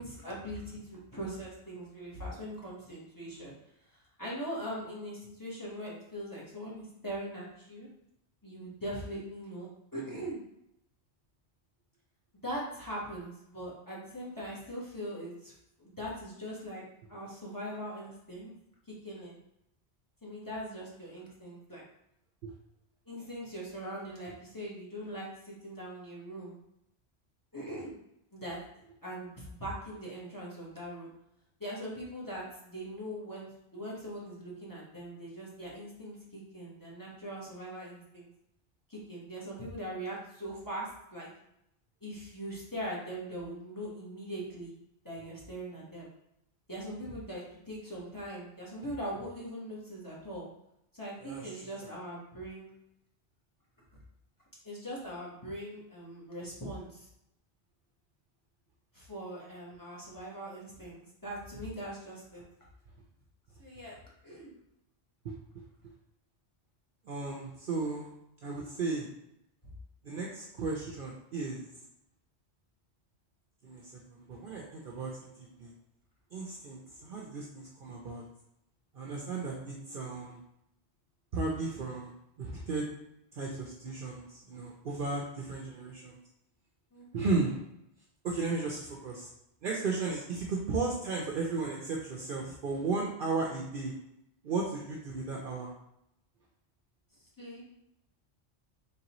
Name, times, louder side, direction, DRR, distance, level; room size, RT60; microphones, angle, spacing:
voice 1, 0.0-3.5 3.9-7.9 8.4-10.4 12.4-15.5 15.8-16.8 17.1-18.5 18.9-19.4 20.2-21.8 23.1-26.5 27.5-27.9 28.3-28.6 29.0-31.1 31.6-38.3 38.9-41.3 42.0-44.7 45.0-46.1 46.7-50.4 50.9-52.7 54.6-57.1 58.9-62.4 63.6-64.0 64.2-64.5 69.6-69.7 86.9-87.3 97.2-97.6, equal, 20° left, -5 dB, 1.2 m, -41 dB
voice 2, 51.2-51.9 65.2-65.4 67.0-68.1 68.4-69.1 70.0-71.7 73.6-75.7 76.3-78.2 78.9-80.4 81.3-82.1 82.4-82.9 83.3-86.2 87.1-87.6 88.2-89.3 89.6-93.9 94.4-95.7, right 3 dB, 60° right, -1 dB, 0.7 m, -35 dB
3.8 x 3.7 x 3.0 m, 0.80 s
omnidirectional pair, 1.1 m